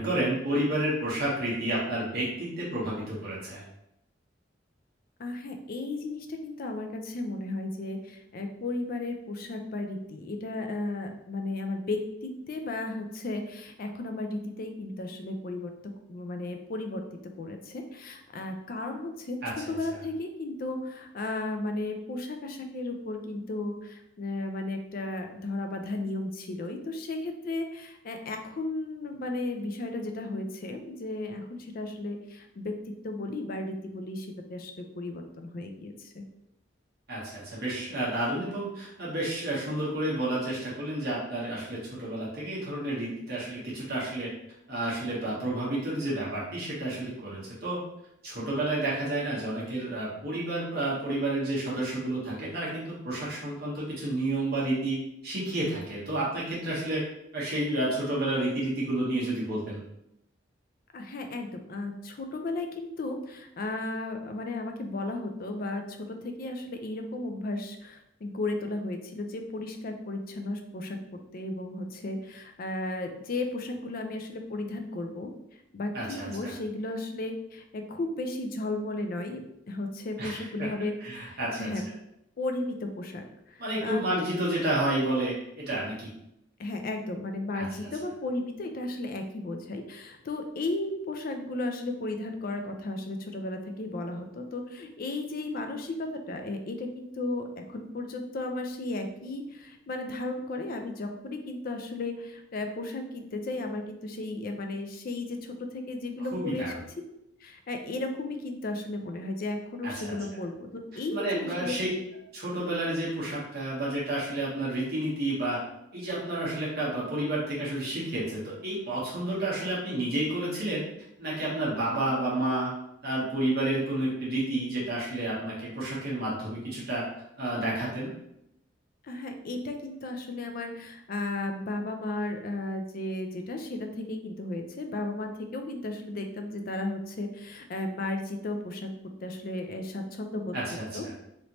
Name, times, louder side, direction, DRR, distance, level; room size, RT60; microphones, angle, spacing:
voice 1, 0.0-3.6 19.4-20.0 37.1-44.3 44.7-47.8 48.2-55.0 55.2-57.0 57.3-59.8 75.9-76.5 80.2-80.5 81.0-81.7 83.6-86.1 87.5-87.6 106.3-106.8 109.8-110.1 111.1-111.9 112.3-115.6 115.9-120.8 121.2-122.7 123.0-127.0 127.4-128.1 140.5-141.1, right 1 dB, 55° right, -7 dB, 1.2 m, -30 dB
voice 2, 5.2-17.0 17.4-19.4 19.7-32.7 33.0-36.2 60.9-66.0 66.2-71.0 71.3-75.3 75.7-80.9 81.3-81.8 82.4-84.0 86.6-106.7 107.4-111.7 129.1-138.9 139.2-140.6 140.9-141.1, left 2 dB, 50° left, 5 dB, 0.4 m, -34 dB
3.2 x 2.7 x 3.0 m, 0.80 s
head